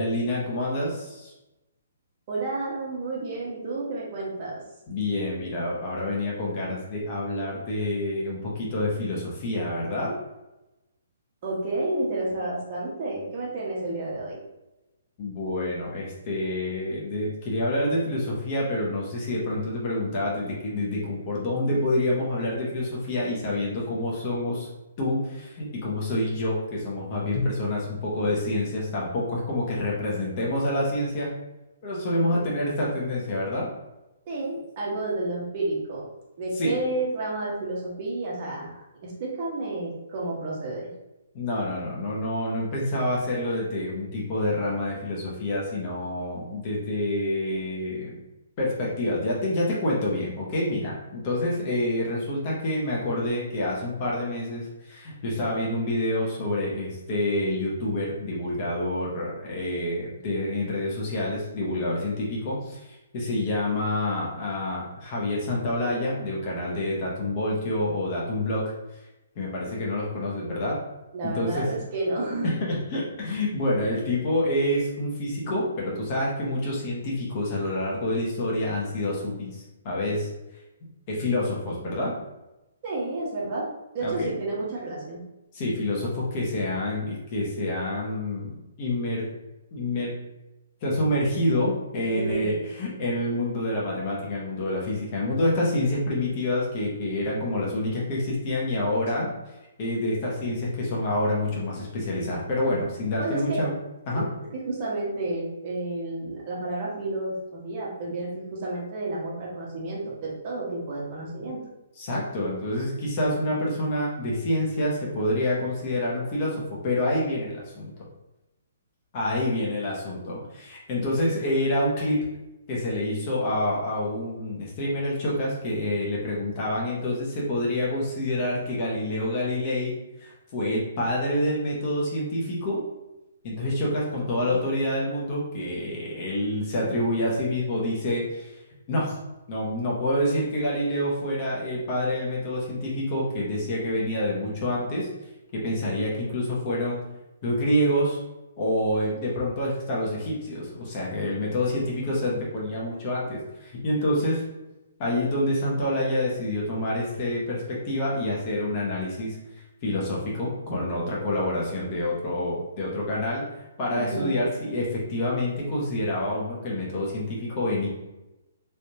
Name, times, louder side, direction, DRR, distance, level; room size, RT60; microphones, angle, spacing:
voice 1, 0.0-1.3 4.9-10.1 15.2-24.7 25.0-31.3 31.8-33.7 36.6-36.7 41.3-48.1 48.6-68.6 69.3-70.8 71.2-71.7 72.6-80.3 81.1-82.1 84.0-84.3 85.5-89.3 89.7-90.1 90.8-99.3 99.8-103.7 104.1-104.2 112.0-117.9 119.1-122.2 122.7-129.9 130.2-132.8 133.4-138.6 138.9-139.1 139.5-145.1 145.5-147.0 147.4-148.2 148.6-154.4 155.0-159.4 159.8-163.4 163.8-167.9, left 1 dB, 35° left, -4 dB, 1.3 m, -27 dB
voice 2, 2.3-4.6 11.4-14.4 32.3-32.4 34.2-36.0 36.4-38.7 39.0-40.9 71.1-72.7 82.8-83.7 83.9-85.2 92.0-92.5 103.2-103.6 104.1-104.2 104.5-111.6 163.9-164.4, right 2 dB, 40° right, -4 dB, 1.2 m, -31 dB
3.4 x 3.2 x 2.8 m, 0.98 s
figure-of-eight pair, 130°, 0 cm